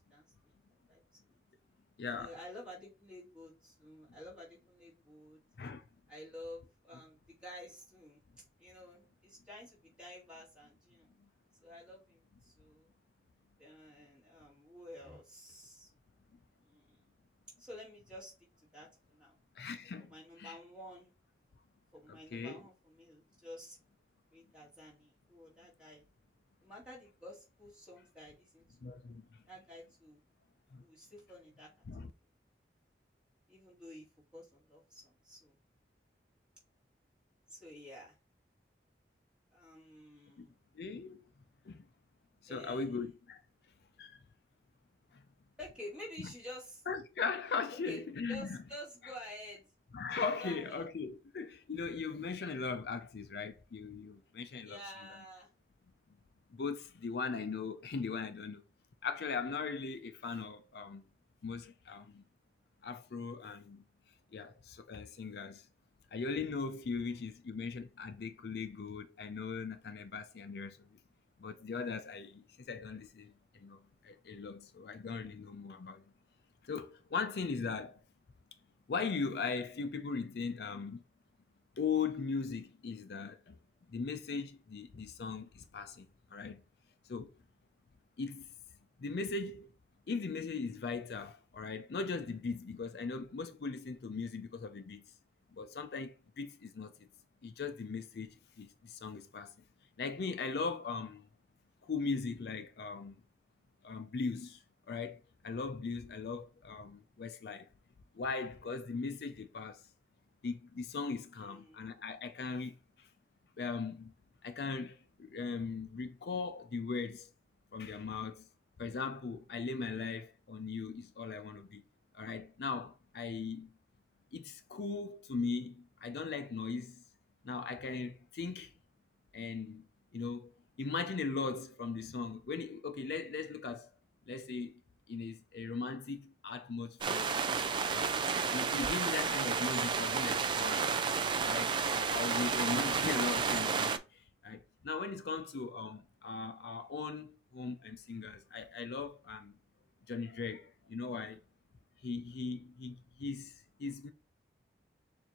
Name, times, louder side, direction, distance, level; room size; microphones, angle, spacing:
voice 1, 0.1-0.5 0.9-1.0 2.2-5.4 6.1-8.2 8.6-11.1 11.6-12.9 13.6-15.9 16.6-17.0 17.6-18.3 18.6-19.4 20.0-21.1 21.9-23.8 24.3-26.1 26.6-28.9 29.5-30.2 30.8-31.7 33.5-34.0 34.3-35.5 37.5-38.1 39.5-40.5 42.5-43.1 45.6-46.8 47.8-48.0 48.3-49.7 50.4-50.8 54.6-55.5 67.0-67.2 111.4-111.8 145.3-145.5, left 1 dB, 5° right, 2.3 m, -51 dB
voice 2, 2.0-2.3 5.6-5.8 19.6-20.5 22.1-22.6 28.8-29.2 30.7-30.8 31.9-32.1 40.4-40.5 40.7-41.2 41.6-41.8 42.4-43.4 44.0-44.2 45.1-45.2 46.9-48.6 49.9-54.8 56.5-58.6 59.0-61.0 61.4-62.2 62.8-63.8 64.3-65.7 66.1-71.0 71.4-76.0 76.6-78.0 78.9-81.0 81.8-83.6 83.9-86.6 87.1-87.3 88.2-88.5 89.0-89.7 90.1-95.0 95.5-97.1 97.4-99.5 100.0-101.3 101.8-103.2 103.8-107.7 108.1-109.8 110.4-113.1 113.6-114.1 114.4-117.3 117.7-118.5 118.8-121.8 122.1-123.7 124.3-127.0 127.4-128.7 129.3-129.9 130.1-130.5 130.8-133.9 134.3-134.8 135.1-137.3 137.9-138.2 138.5-140.9 141.4-149.5 150.1-151.4 152.0-154.1, left 4 dB, 65° left, 0.4 m, -39 dB
sound 1, 137.0-144.0, right 5 dB, 25° right, 0.3 m, -31 dB
6.8 x 2.6 x 2.9 m
head